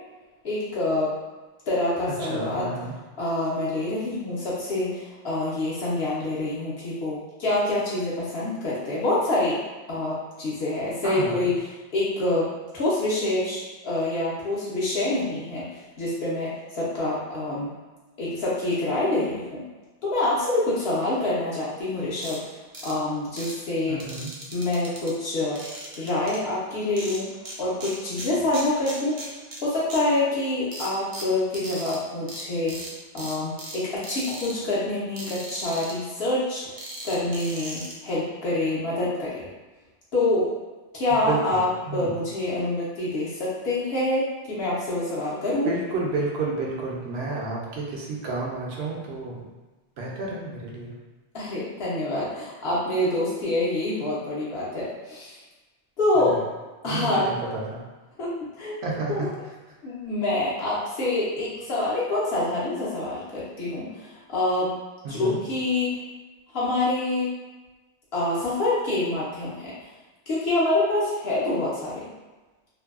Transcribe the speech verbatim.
एक अ, तरह का अच्छा, संवाद अ, मैं ले रही हूँ सबसे अ, ये संज्ञान ले रही हूँ कि वो क्या-क्या चीज़ें पसंद करते हैं। बहुत सारी अ, चीज़ें हैं, ऐसे हाँ, कोई एक अ, ठोस विशेष अ, या ठोस विषय नहीं है, जिस पे मैं सबका अम, एक सबकी एक राय ले रही हूँ। तो मैं आपसे भी कुछ सवाल करना चाहती हूँ ऋषभ, अम, जिससे हुँ, हुँ। मैं कुछ अ, राय आपकी ले लूँ और कुछ चीज़ें साझा कर दूँ। हो सकता है कि आपके जवाब मुझे अ, एक अच्छी खोज करने में, एक अच्छा रिसर्च करने में हेल्प करे, मदद करे। तो क्या बिल्कुल, आप हुँ। मुझे अनुमति दे सकते हैं कि मैं आपसे वो सवाल करूँ? बिल्कुल, बिल्कुल, बिल्कुल, मैं आपके किसी काम आ जाऊँ तो बेहतर है मेरे लिए। अरे! धन्यवाद। आप मेरे दोस्त ही हैं, यही बहुत बड़ी बात है। तो ये मुझे हाँ, नहीं पता था। तो मैं आपसे एक सवाल, एक बहुत साधारण सा सवाल करती हूँ, अ, हुँ, जो हुँ। कि हमारे अ, सफ़र के माध्यम है, क्योंकि हमारे पास है तो बहुत सारे।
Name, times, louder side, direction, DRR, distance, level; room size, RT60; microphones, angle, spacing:
voice 1, 0.4-1.1 1.7-2.7 3.2-9.6 9.9-11.6 11.9-12.5 12.7-17.7 18.2-19.6 20.0-24.0 24.5-25.6 26.0-27.3 27.6-29.2 29.6-32.8 33.1-36.8 37.0-39.5 40.1-40.5 40.9-45.7 51.3-55.4 56.0-56.4 56.8-57.3 58.2-59.2 59.8-64.7 65.1-66.0 66.5-67.3 68.1-69.7 70.3-72.0, left 2 dB, 65° left, -7 dB, 0.9 m, -26 dB
voice 2, 2.2-2.9 11.0-11.3 23.9-24.3 41.1-41.6 41.9-42.1 45.7-49.4 50.0-50.9 56.3-56.4 56.8-57.8 58.8-59.3 65.0-65.4, right 3 dB, 70° right, -3 dB, 0.8 m, -30 dB
sound 1, 22.2-22.4 22.7-22.9 23.4-23.5 24.0-25.1 25.6-26.4 27.0-27.6 27.8-29.6 29.9-30.0 30.7-32.0 32.3-32.4 32.7-32.9 33.2-33.8 34.0-34.5 35.2-35.9 36.8-37.9, right 1 dB, 55° right, 0.4 m, -37 dB
2.6 x 2.2 x 2.3 m, 1.2 s
omnidirectional pair, 1.2 m